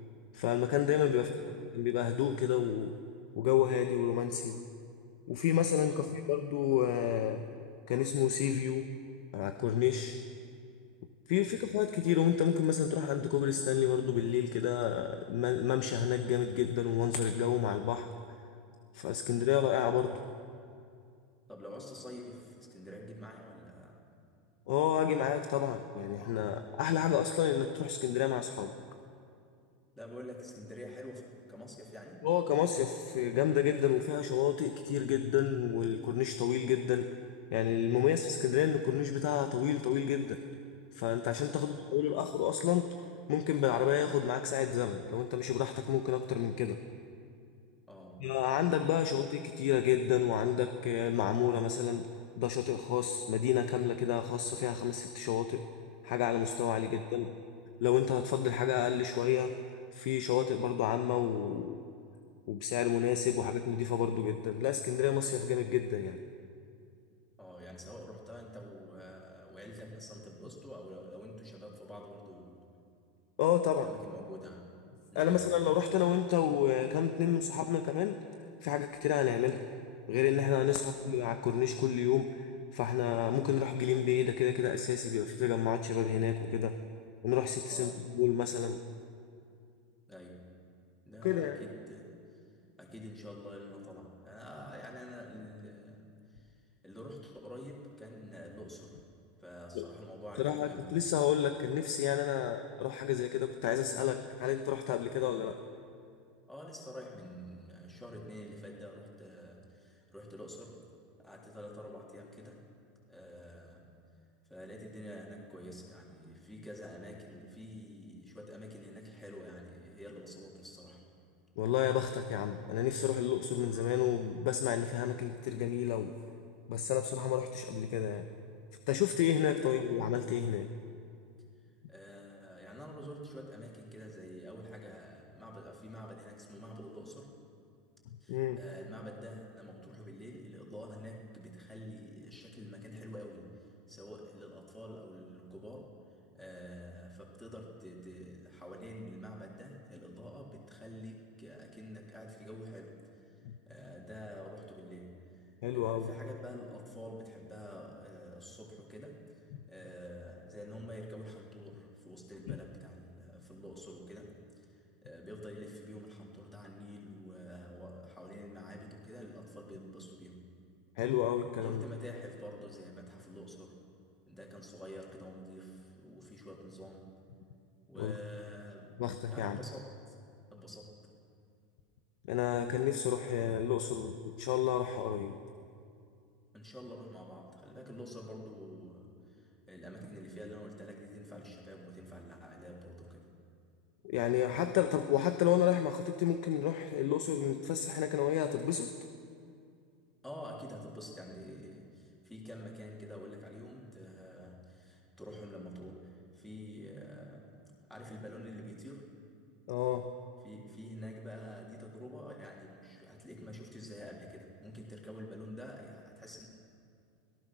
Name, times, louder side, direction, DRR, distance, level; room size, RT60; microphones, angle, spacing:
voice 1, 0.3-1.3 1.7-2.9 3.4-4.6 5.3-7.4 7.9-8.9 9.3-10.2 11.3-18.1 18.9-20.2 24.7-28.7 32.2-37.1 37.5-40.4 40.9-42.9 43.3-46.8 48.2-52.1 52.4-55.6 56.0-57.3 57.8-59.6 59.9-61.8 62.5-66.2 73.4-73.9 75.1-78.2 78.6-79.6 80.1-86.7 87.2-88.8 91.2-91.6 99.7-99.9 100.4-105.6 121.6-126.1 126.7-128.3 128.9-130.7 138.3-138.6 153.4-153.6 155.6-156.1 171.0-171.8 178.0-178.2 179.0-179.6 182.3-185.4 194.0-198.9 209.7-210.1, left 11 dB, 75° left, 8 dB, 1.0 m, -30 dB
voice 2, 1.1-1.6 5.8-6.1 11.4-11.7 19.2-19.5 21.5-24.0 30.0-32.3 41.5-42.1 47.9-48.3 48.9-49.2 56.8-57.1 67.4-72.6 73.8-74.7 75.1-75.6 80.7-81.0 87.7-88.1 90.1-90.5 91.1-92.1 92.8-96.6 96.8-99.0 99.4-101.0 106.5-110.8 111.2-112.7 113.1-113.9 114.5-121.0 129.5-129.8 131.9-137.4 138.2-145.9 146.3-170.5 171.6-173.8 174.3-177.2 177.9-180.2 180.5-181.0 186.5-193.3 200.2-209.1 210.4-216.5, equal, 5° left, -2 dB, 3.5 m, -48 dB
26.5 x 17.5 x 6.2 m, 2.4 s
supercardioid pair, 125°, 4 cm